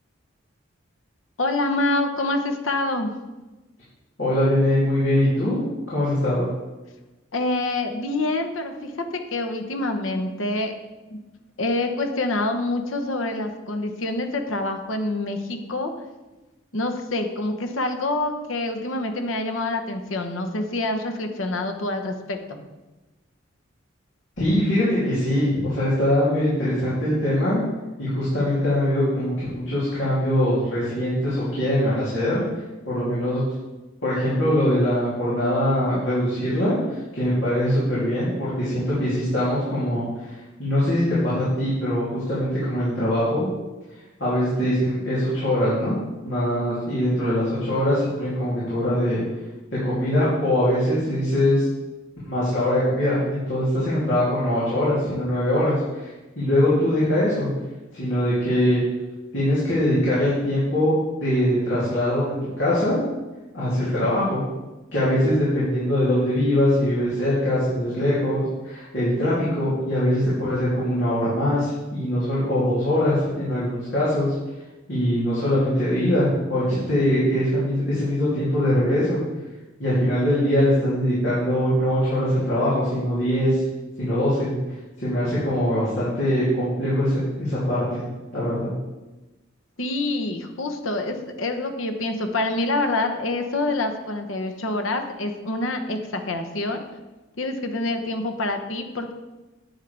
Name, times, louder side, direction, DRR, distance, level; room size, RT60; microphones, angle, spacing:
voice 1, 1.4-3.1 7.3-10.7 11.1-11.2 11.6-15.9 16.7-22.6 89.8-96.8 97.4-99.1, left 2 dB, 80° left, 6 dB, 1.0 m, -26 dB
voice 2, 4.2-5.6 5.9-6.5 24.4-27.6 28.0-32.4 32.9-33.4 34.0-43.5 44.2-46.0 46.2-49.2 49.8-51.6 52.2-56.1 56.4-57.5 57.9-58.8 59.3-63.0 63.5-64.4 64.9-74.3 74.9-79.2 79.8-83.6 84.0-84.5 85.0-87.1 87.4-88.0 88.3-88.7, left 1 dB, 60° left, -10 dB, 3.0 m, -22 dB
8.8 x 8.3 x 3.4 m, 1.1 s
head